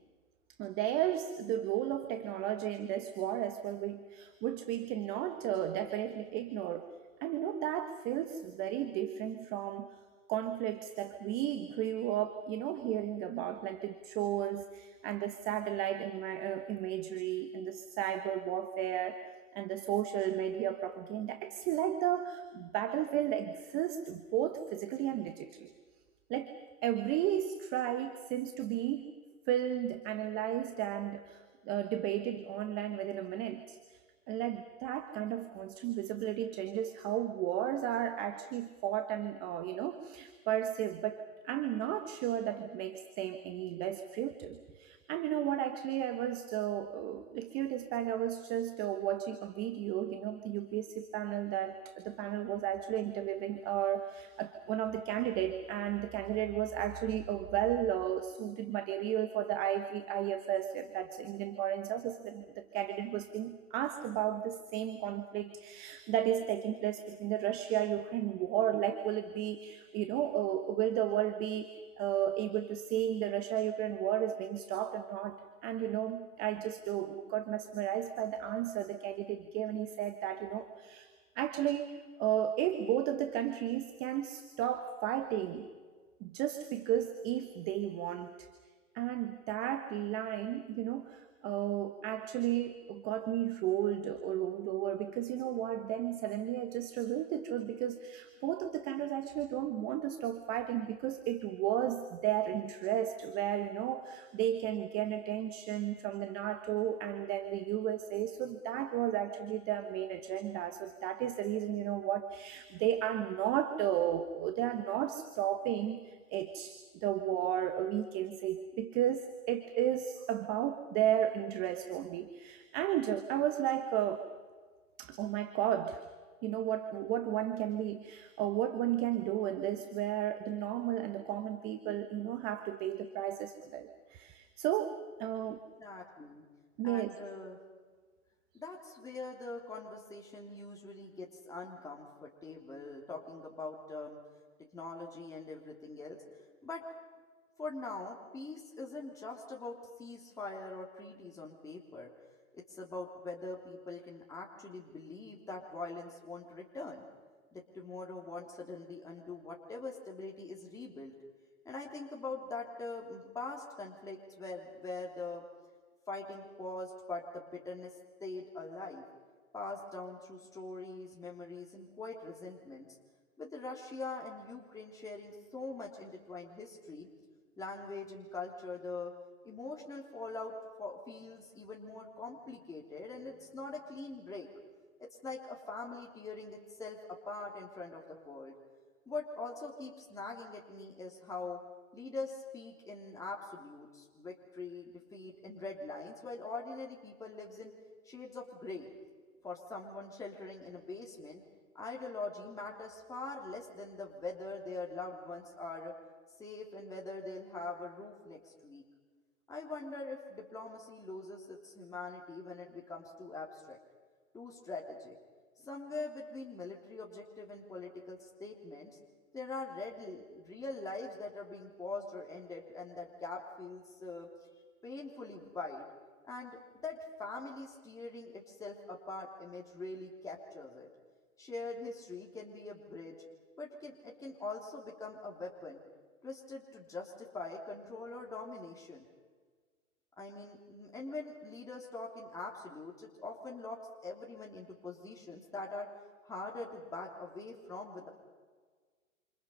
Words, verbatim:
There's the role of technology in this war as well, we, which we cannot uh, definitely ignore. And you know, that feels very different from conflicts that we grew up, you know, hearing about, like the drones and the satellite ima- uh, imagery and the cyber warfare and the social media propaganda. It's like the battlefield exists both physically and digitally. Like every strike seems to be filmed, analyzed, and uh, debated online within a minute. Like that kind of constant visibility changes how wars are actually fought and uh, you know perceived. But I'm not sure that it makes them any less brutal. And you know what? Actually, I was uh, uh, a few days back. I was just uh, watching a video. You know, the U P S C panel that the panel was actually interviewing or uh, one of the candidate, and the candidate was actually a well uh, suited material for the I F S, that's the Indian Foreign Service. The, the candidate was being asked about the same conflict that is taking place between the Russia Ukraine war. Like, will it be, you know, uh, will the world be uh, able to say the Russia Ukraine war is being stopped or not? And you know, I just uh, got mesmerized by the answer the candidate gave, and he said that, you know, actually, uh, if both of the countries can stop fighting just because if they want, and that line, you know, uh, actually got me rolled or rolled over, because you know what? Then suddenly I just revealed the truth, because both of the countries actually don't want to stop fighting because it was their interest, where you know they can gain attention from the NATO and then the U S A. So that was actually their main agenda. So that is the reason, you know what, they are not uh, they are not stopping it, the war, we can say, because it is about their interest only. And uh, I was like, uh, oh my god, you know what what one can be, or what one can do in this, where the normal and the common people, you know, have to pay the prices for that. So uh, Exactly. yes. And uh, that's where the conversation usually gets uncomfortable, talking about um, technology and everything else. But for now, peace isn't just about ceasefire or treaties on paper. It's about whether people can actually believe that violence won't return, that tomorrow won't suddenly undo whatever stability is rebuilt. And I think about that uh, past conflicts where where the fighting paused but the bitterness stayed alive, passed down through stories, memories, and quiet resentments. With Russia and Ukraine sharing so much intertwined history, language, and culture, the emotional fallout fo- feels even more complicated, and it's not a clean break. It's like a family tearing itself apart in front of the world. What also keeps nagging at me is how leaders speak in absolutes, victory, defeat, and red lines, while ordinary people lives in shades of gray. For someone sheltering in a basement, ideology matters far less than the whether their loved ones are safe and whether they'll have a roof next week. I wonder if diplomacy loses its humanity when it becomes too abstract, too strategic. Somewhere between military objective and political statements, there are red, real lives that are being paused or ended, and that gap feels uh, painfully wide. And that family steering itself apart image really captures it. Shared history can be a bridge, but it can, it can also become a weapon, twisted to justify control or domination. I mean, mm, and when leaders talk in absolutes, it often locks everyone into positions that are harder to back away from with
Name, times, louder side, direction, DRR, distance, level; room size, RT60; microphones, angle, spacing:
voice 1, 0.6-6.9 7.2-10.0 10.3-19.2 19.5-25.7 26.3-26.5 26.8-29.1 29.5-34.0 34.3-81.1 81.3-85.7 86.2-88.5 88.9-124.3 125.0-126.1 126.4-135.6 136.8-137.1, right 12 dB, 20° right, 8 dB, 1.1 m, -34 dB
voice 2, 135.5-136.4 136.8-137.6 138.5-144.2 144.7-146.2 146.6-146.8 147.6-152.1 152.5-157.0 157.5-161.1 161.6-165.4 166.1-167.9 168.2-169.0 169.5-172.9 173.4-177.1 177.6-179.1 179.4-184.5 185.0-188.5 189.1-191.6 191.9-197.7 198.0-198.9 199.4-201.4 201.7-206.0 206.4-208.8 209.5-213.8 214.3-215.1 215.6-219.0 219.3-224.3 224.8-225.9 226.2-230.9 231.4-233.2 233.6-235.8 236.2-239.1 240.2-245.9 246.2-248.1, left 3 dB, 10° left, -1 dB, 3.1 m, -43 dB
28.0 x 28.0 x 5.6 m, 1.4 s
hypercardioid pair, 140°, 42 cm